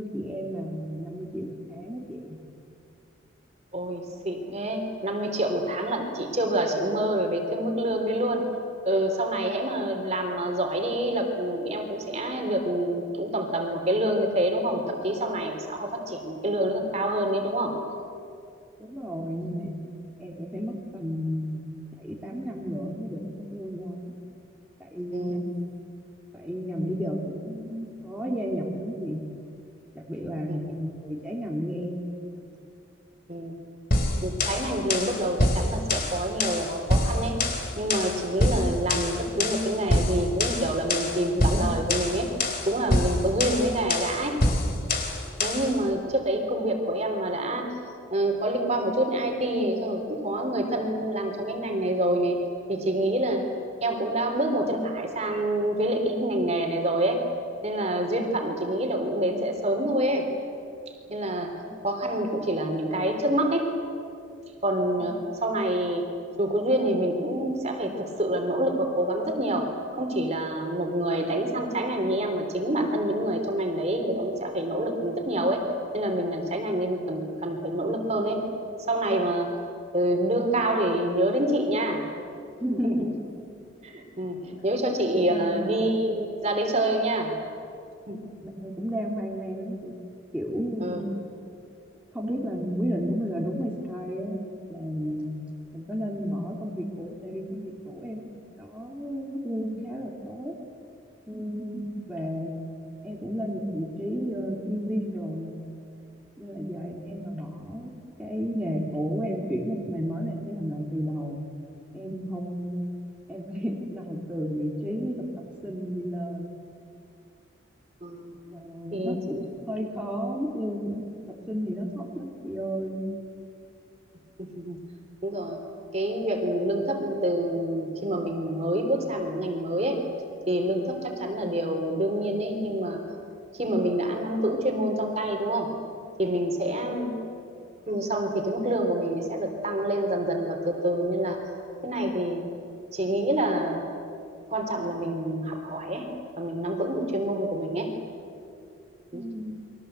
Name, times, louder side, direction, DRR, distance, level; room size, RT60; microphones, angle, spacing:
voice 1, 0.0-2.4 18.8-19.8 20.2-21.6 22.0-24.1 24.8-25.6 26.3-29.2 29.9-32.0 61.7-61.8 65.1-65.4 82.6-83.3 84.6-84.7 85.2-85.7 88.4-91.1 92.1-94.4 94.7-95.3 95.7-100.5 101.3-102.6 103.0-105.5 106.4-107.9 108.2-111.4 111.9-112.9 113.3-115.2 115.6-116.6 118.5-121.0 121.5-123.1 149.1-149.6, equal, 5° right, -2 dB, 2.8 m, -32 dB
voice 2, 3.7-8.5 8.9-17.8 25.1-25.5 30.5-30.6 33.3-33.6 34.2-37.4 37.8-42.3 42.7-44.4 45.4-47.7 48.1-52.4 52.7-53.5 53.8-57.2 57.6-60.3 61.1-63.7 64.6-66.1 66.4-75.6 75.9-78.4 78.9-79.6 79.9-82.1 82.7-83.0 83.8-87.4 88.1-88.2 90.8-91.0 118.0-118.4 118.9-119.4 124.4-124.8 125.2-125.6 125.9-130.0 130.5-133.0 133.5-135.7 136.2-137.1 137.9-141.4 141.8-142.4 142.9-143.8 144.5-146.1 146.4-147.9 149.1-149.3, right 1 dB, 35° right, 4 dB, 3.5 m, -27 dB
sound 1, 33.9-45.7, left 1 dB, 50° left, 3.4 m, -26 dB
30.0 x 23.5 x 8.1 m, 2.5 s
head